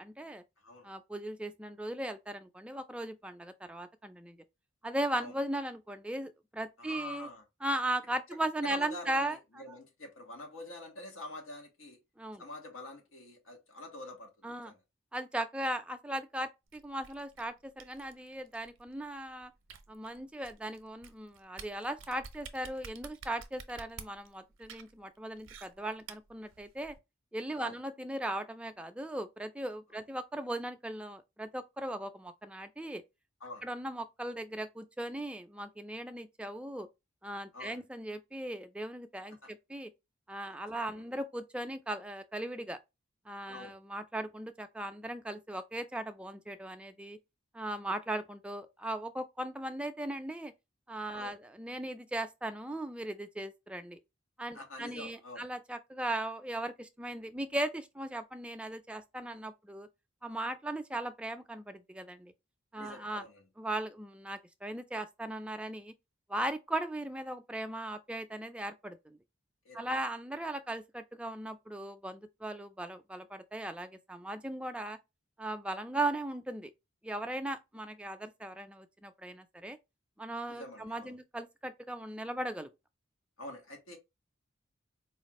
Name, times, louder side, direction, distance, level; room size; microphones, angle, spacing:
voice 1, 0.0-0.4 0.8-4.4 4.8-7.3 7.6-9.8 12.2-12.4 14.4-14.7 15.1-19.5 19.9-27.0 27.3-33.0 33.6-36.9 37.2-39.9 40.3-42.8 43.3-47.2 47.5-50.5 50.9-54.0 54.4-59.9 60.2-62.3 62.7-63.2 63.6-65.9 66.3-69.2 69.7-75.0 75.4-76.7 77.0-79.8 80.2-82.7, right 1 dB, 5° right, 0.3 m, -38 dB
voice 2, 6.8-7.4 8.6-12.0 12.4-14.8 27.6-27.8 29.9-30.0 33.4-33.6 37.5-37.8 39.4-39.5 40.9-41.0 43.5-43.7 51.1-51.4 54.5-55.5 62.8-63.4 69.6-69.8 80.5-81.1 83.4-84.0, left 1 dB, 90° left, 1.3 m, -46 dB
sound 1, 16.7-27.0, right 6 dB, 70° right, 0.5 m, -51 dB
4.1 x 2.4 x 3.0 m
head